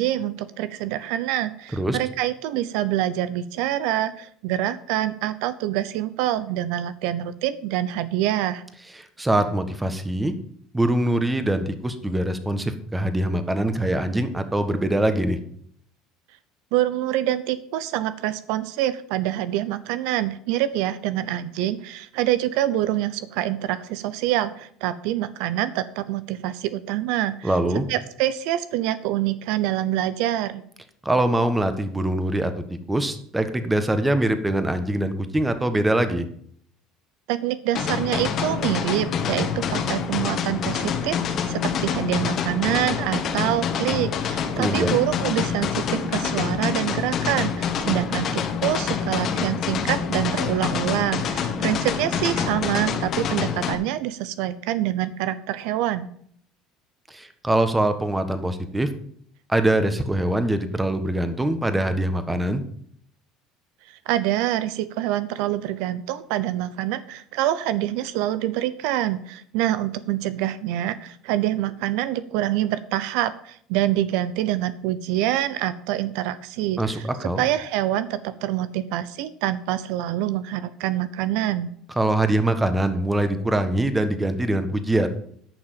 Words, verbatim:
Jadi untuk trik sederhana, Terus? mereka itu bisa belajar bicara, gerakan, atau tugas simpel dengan latihan rutin dan hadiah. Saat motivasi, burung nuri dan tikus juga responsif ke hadiah makanan kayak anjing atau berbeda lagi nih. Burung nuri dan tikus sangat responsif pada hadiah makanan, mirip ya dengan anjing. Ada juga burung yang suka interaksi sosial, tapi makanan tetap motivasi utama. Lalu, Setiap spesies punya keunikan dalam belajar. kalau mau melatih burung nuri atau tikus, teknik dasarnya mirip dengan anjing dan kucing atau beda lagi? Teknik dasarnya itu mirip, yaitu pakai penguatan positif seperti hadiah makanan atau klik. Tapi Juga. burung lebih sensitif ke suara dan gerakan, sedangkan tikus suka latihan singkat dan berulang-ulang. Prinsipnya sih sama, tapi pendekatannya disesuaikan dengan karakter hewan. Kalau soal penguatan positif, ada resiko hewan jadi terlalu bergantung pada hadiah makanan. Ada risiko hewan terlalu bergantung pada makanan kalau hadiahnya selalu diberikan. Nah, untuk mencegahnya, hadiah makanan dikurangi bertahap dan diganti dengan pujian atau interaksi, Masuk akal? supaya hewan tetap termotivasi tanpa selalu mengharapkan makanan. Kalau hadiah makanan mulai dikurangi dan diganti dengan pujian.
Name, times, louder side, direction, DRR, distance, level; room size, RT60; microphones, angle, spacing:
voice 1, 0.0-8.6 16.7-27.5 27.9-30.6 37.3-56.1 63.9-81.7, right 13 dB, 75° right, 14 dB, 0.7 m, -26 dB
voice 2, 9.2-10.3 10.7-15.4 27.4-27.8 31.0-36.2 44.6-45.0 57.1-58.9 59.5-62.6 76.8-77.4 82.0-85.1, right 1 dB, 10° right, 9 dB, 1.4 m, -23 dB
sound 1, 37.7-53.7, left 7 dB, 50° left, 1.6 m, -26 dB
10.5 x 5.9 x 7.6 m, 0.63 s
supercardioid pair, 105°, 0 cm